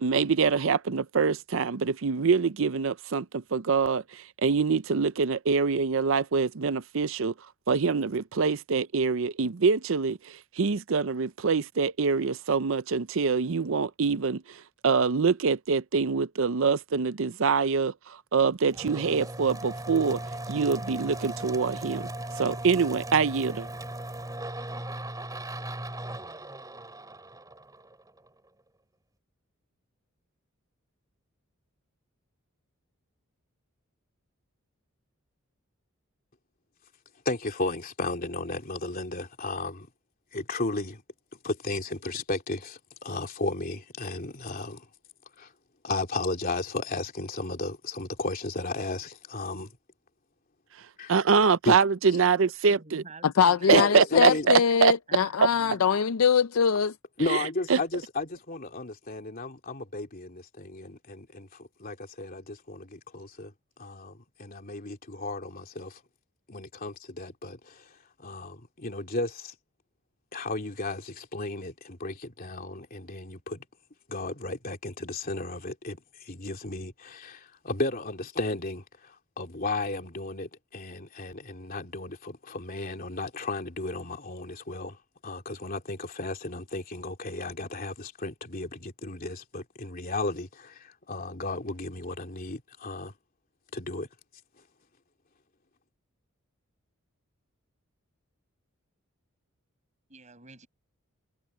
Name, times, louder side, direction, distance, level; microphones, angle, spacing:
voice 1, 0.0-7.3 7.7-20.2 20.5-22.1 22.3-23.7 51.1-53.0 53.7-54.9 55.4-55.5 57.3-57.8, right 5 dB, 65° right, 0.6 m, -25 dB
sound 1, 18.7-28.3, right 1 dB, 15° right, 3.3 m, -38 dB
voice 2, 37.2-39.9 40.3-41.0 41.4-44.9 45.4-45.5 45.8-49.7 51.0-51.1 51.6-51.8 53.7-54.5 57.2-63.5 63.8-66.0 66.5-67.9 68.2-69.5 70.3-73.6 74.1-85.0 85.2-93.1 93.7-94.1, left 2 dB, 45° left, 3.2 m, -34 dB
voice 3, 52.7-54.6 55.1-55.9 100.1-100.7, right 4 dB, 35° right, 5.5 m, -48 dB
voice 4, 53.2-56.9, left 7 dB, 85° left, 0.5 m, -23 dB
head